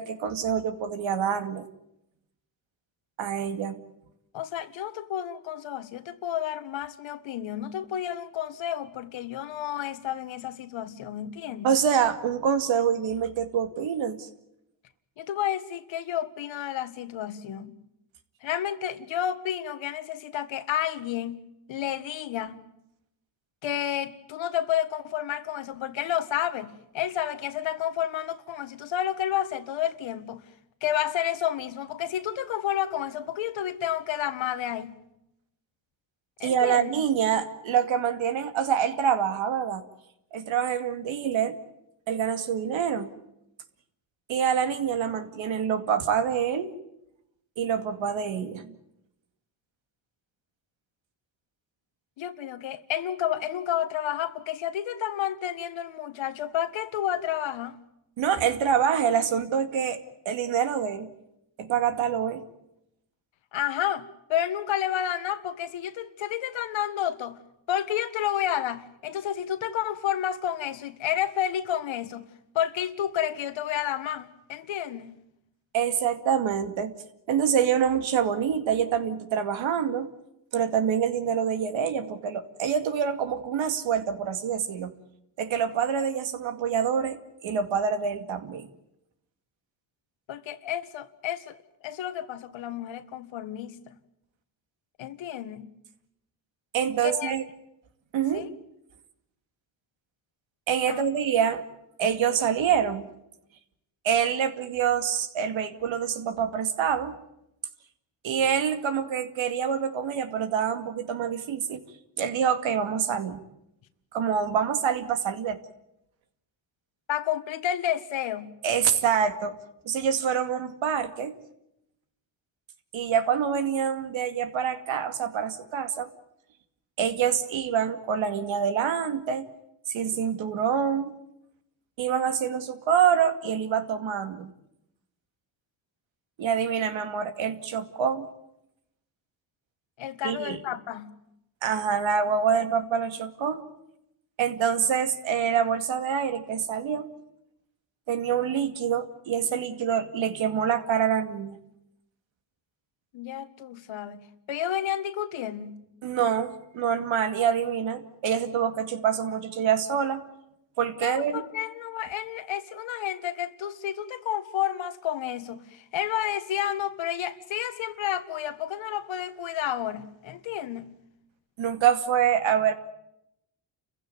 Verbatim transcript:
qué consejo yo podría darle a ella. O sea, yo no te puedo dar un consejo así, yo te puedo dar más mi opinión. No te podía dar un consejo porque yo no he estado en esa situación, ¿entiendes? O sea, un consejo y dime qué tú opinas. Yo te voy a decir qué yo opino de la situación. Realmente yo opino que ella necesita que alguien le diga que tú no te puedes conformar con eso, porque él lo sabe. Él sabe que ella se está conformando con eso. Y tú sabes lo que él va a hacer todo el tiempo, que va a hacer eso mismo. Porque si tú te conformas con eso, ¿por qué yo te tengo que dar más de ahí? Y a la niña, lo que mantienen, o sea, él trabaja, ¿verdad? Él trabaja en un dealer, él gana su dinero. Y a la niña la mantienen los papás de él y los papás de ella. Yo opino que él nunca, va, él nunca va a trabajar, porque si a ti te están manteniendo el muchacho, ¿para qué tú vas a trabajar? No, él trabaja, el asunto es que el dinero de él es para gastarlo él. Ajá, pero él nunca le va a dar nada, porque si, yo te, si a ti te están dando todo, ¿por qué yo te lo voy a dar? Entonces, si tú te conformas con eso y eres feliz con eso, ¿por qué tú crees que yo te voy a dar más? ¿Entiendes? Exactamente. Entonces ella es una muchacha bonita, ella también está trabajando, pero también el dinero de ella es de ella, porque lo, ellos tuvieron como una suerte, por así decirlo, de que los padres de ella son apoyadores y los padres de él también. Porque eso, eso, eso es lo que pasó con las mujeres conformistas. ¿Entiendes? Entonces, uh-huh. ¿Sí? En estos días, ellos salieron. Él le pidió el vehículo de su papá prestado. Y él como que quería volver con ella, pero estaba un poquito más difícil. Y él dijo, ok, vamos a salir. Como vamos a salir para salir de ti. Para cumplir el deseo. Exacto. Entonces ellos fueron a un parque. Y ya cuando venían de allá para acá, o sea, para su casa, ellos iban con la niña delante, sin cinturón. Iban haciendo su coro y él iba tomando. Y adivina, mi amor, él chocó. El carro y, del papá. Ajá, la guagua del papá lo chocó. Entonces, eh, la bolsa de aire que salió tenía un líquido y ese líquido le quemó la cara a la niña. Ya tú sabes. ¿Pero ellos venían discutiendo? No, normal. Y adivina, ella se tuvo que chupar a su muchacha ella sola. ¿Por qué? Porque él, no va, él es una gente que tú, si tú te conformas con eso, él va a decir, ah, no, pero ella, si ella siempre la cuida, ¿por qué no la puede cuidar ahora? ¿Entiendes? Nunca fue a ver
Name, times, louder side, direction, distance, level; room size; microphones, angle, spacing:
voice 1, 0.0-1.7 3.2-3.8 11.6-14.3 36.4-39.8 40.3-41.6 42.1-43.1 44.3-46.7 47.6-48.7 58.2-60.0 60.3-61.1 61.6-62.5 75.7-76.9 77.3-80.1 80.5-84.9 85.4-88.7 96.7-97.4 98.1-98.5 100.7-101.6 102.0-103.1 104.0-107.2 108.2-111.8 112.2-113.4 114.1-115.6 118.6-119.6 119.9-121.4 122.9-126.1 127.0-129.5 129.9-131.1 132.0-134.5 136.4-138.3 140.2-140.6 141.6-143.7 144.4-147.1 148.1-151.6 156.0-160.2 160.8-161.5 171.6-172.7, right 8 dB, 80° right, 2.4 m, -26 dB
voice 2, 4.3-11.7 15.2-17.7 18.4-21.4 21.7-22.6 23.6-30.4 30.8-34.9 36.4-37.0 52.2-57.8 63.5-67.4 67.7-72.3 72.5-75.2 90.3-91.6 91.8-93.8 95.0-95.7 97.0-97.3 98.3-98.5 100.9-101.0 117.1-118.6 140.0-141.2 153.1-155.9 161.0-170.9, left 11 dB, 80° left, 1.7 m, -30 dB
29.5 x 15.5 x 9.4 m
cardioid pair, 100°, 45 cm